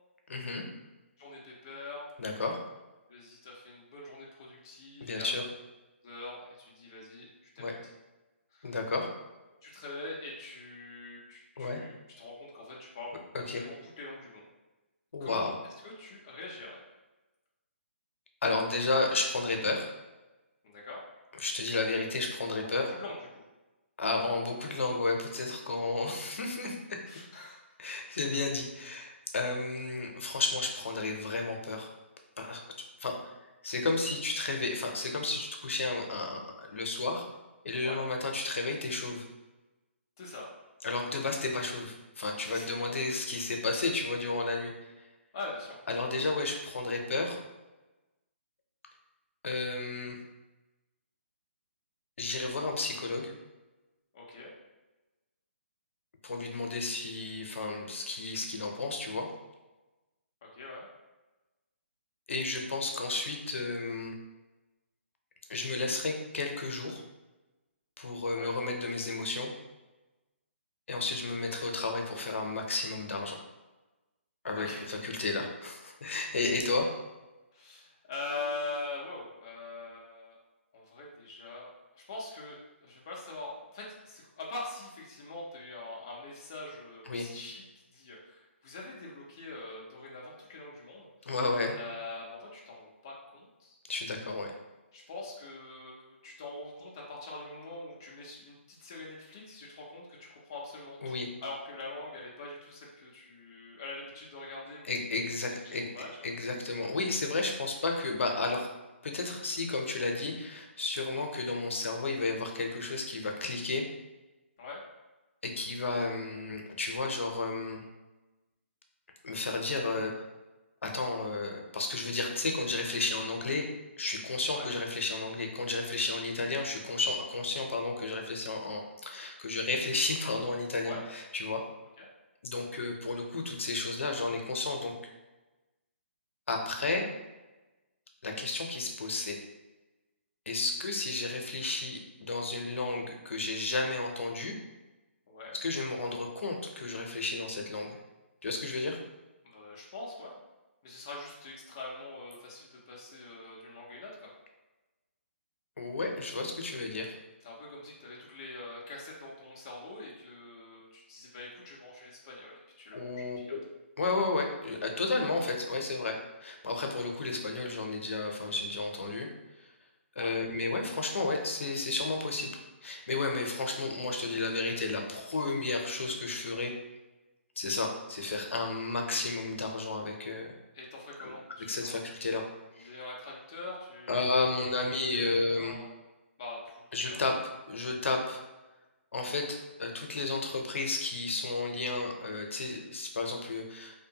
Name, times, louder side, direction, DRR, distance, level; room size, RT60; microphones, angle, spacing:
voice 1, 0.3-0.6 2.2-2.6 5.0-5.4 7.6-7.7 8.6-9.1 11.6-11.8 13.5-13.6 15.1-15.5 18.4-19.9 21.3-22.9 24.0-27.0 27.8-31.9 32.4-32.6 33.0-33.1 33.6-37.2 37.6-39.2 40.8-44.7 45.9-47.4 49.4-50.2 52.2-53.3 56.2-59.3 62.3-64.2 65.5-67.0 68.0-69.5 70.9-73.4 74.4-76.9 87.1-87.3 91.3-91.8 93.9-94.5 101.0-101.3 104.9-105.9 106.2-108.7 109.0-113.8 115.4-117.8 119.2-120.1 120.8-123.7 124.0-131.6 132.4-134.9 136.5-137.0 138.2-139.4 140.5-144.5 145.6-148.0 148.4-149.0 155.8-157.1 162.9-163.6 164.0-166.2 166.4-169.3 170.2-172.6 172.8-176.7 177.6-180.5 181.2-181.3 181.7-182.4 182.8-182.9 184.1-185.8 186.9-187.3 187.7-188.4 189.1-194.0, left 3 dB, 75° left, 2 dB, 0.6 m, -32 dB
voice 2, 1.2-2.1 2.4-2.5 3.1-5.3 6.0-7.3 7.5-7.8 8.5-8.8 9.6-13.1 13.5-14.5 15.2-15.6 15.8-16.8 20.6-21.0 22.6-23.4 27.1-27.6 37.8-38.0 40.2-40.5 42.4-42.7 45.3-45.8 54.1-54.5 60.4-60.9 68.3-68.5 74.6-75.0 77.5-80.4 80.7-81.7 81.9-87.6 87.9-91.4 91.7-93.8 94.9-105.0 105.5-106.1 114.6-114.8 124.5-124.7 130.8-131.0 132.0-132.1 145.3-145.6 149.4-150.4 150.8-154.3 157.4-163.5 170.2-170.3 180.7-182.0 182.8-184.3 184.7-185.9 186.4-187.2, left 2 dB, 20° left, -4 dB, 0.3 m, -43 dB
2.6 x 2.1 x 2.7 m, 1.1 s
hypercardioid pair, 180°, 7 cm